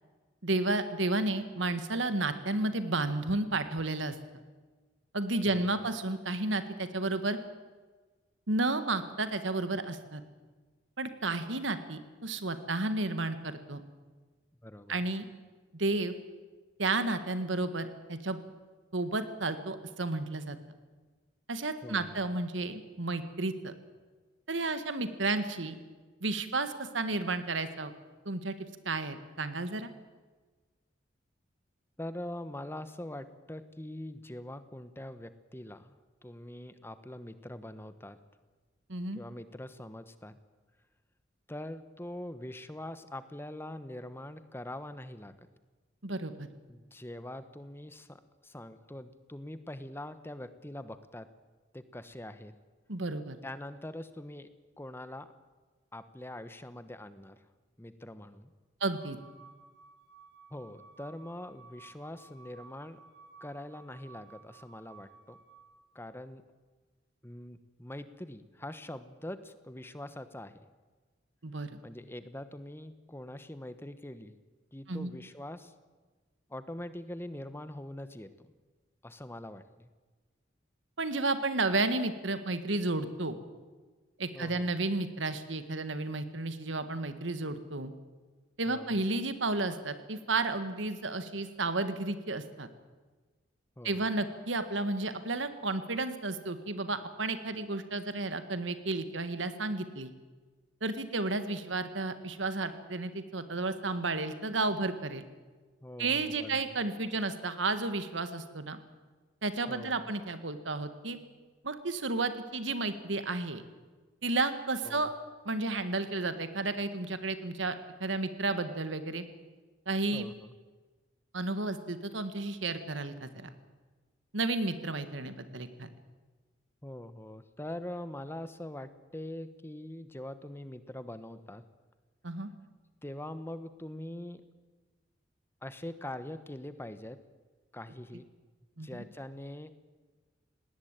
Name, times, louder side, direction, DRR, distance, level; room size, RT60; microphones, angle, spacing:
voice 1, 0.4-4.2 5.1-7.4 8.5-10.2 11.0-13.8 14.9-15.3 15.7-16.2 16.8-18.4 18.9-20.6 21.5-23.7 24.5-25.8 26.2-27.9 28.3-28.6 28.9-29.9 38.9-39.2 46.0-46.5 52.9-53.4 58.8-59.2 71.4-71.8 74.9-75.1 81.0-83.4 84.2-87.9 88.6-92.7 93.8-100.1 100.8-105.3 106.0-108.8 109.4-111.2 111.6-113.6 114.2-115.1 115.5-119.2 119.9-120.3 121.3-123.5 124.3-125.9 132.2-132.5 138.8-138.9, right 2 dB, 85° right, 10 dB, 1.7 m, -32 dB
voice 2, 5.5-5.8 14.6-15.0 21.8-22.2 32.0-38.2 39.1-40.4 41.5-45.4 46.7-51.3 51.7-52.5 53.4-54.5 54.8-55.3 55.9-57.4 57.8-58.5 60.5-63.0 63.4-65.4 65.9-66.4 67.2-70.7 71.8-74.3 74.7-75.7 76.5-78.5 79.0-79.9 84.3-84.7 88.7-89.0 93.8-94.0 105.8-106.8 109.7-110.1 114.8-115.1 120.1-120.5 126.8-131.6 133.0-134.4 135.6-137.2 137.7-138.3 138.8-139.7, left 1 dB, 10° left, 12 dB, 1.0 m, -43 dB
sound 1, 58.9-65.9, right 5 dB, 65° right, 3.9 m, -56 dB
19.5 x 18.0 x 9.0 m, 1.3 s
head